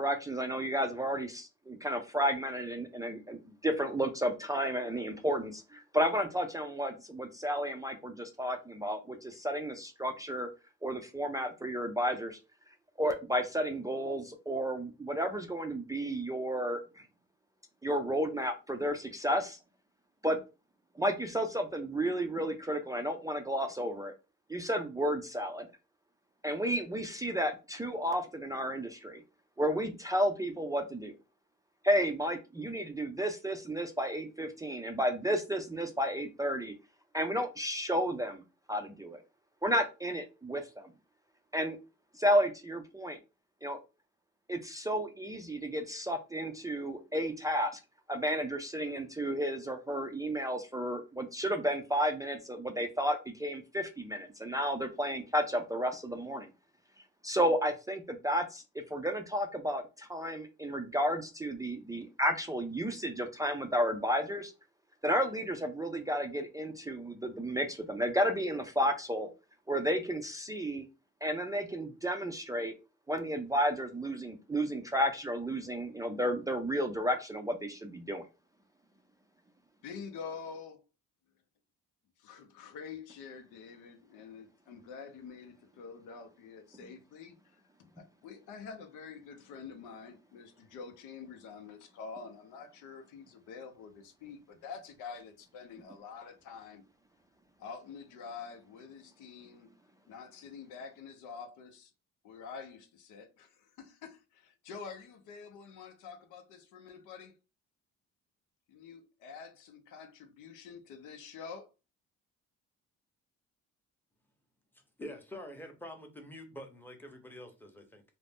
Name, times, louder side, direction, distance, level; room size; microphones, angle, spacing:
voice 1, 0.0-10.5 10.8-12.4 13.0-17.1 17.8-19.6 20.2-20.4 21.0-24.1 24.5-25.7 26.4-29.2 29.6-31.1 31.8-36.7 37.1-38.4 38.7-39.2 39.6-40.9 41.5-41.8 42.1-43.2 43.6-43.8 44.5-47.8 48.1-56.5 57.2-58.6 58.9-64.5 65.0-69.3 69.7-70.9 71.2-72.7 73.1-78.2, equal, 10° right, 0.3 m, -32 dB
voice 2, 79.8-80.9 82.2-96.8 97.6-99.7 100.1-101.9 102.2-107.4 108.7-111.7, left 5 dB, 90° left, 0.6 m, -47 dB
voice 3, 114.7-118.0, left 1 dB, 5° left, 0.7 m, -46 dB
2.5 x 2.1 x 3.4 m
cardioid pair, 90°, 30 cm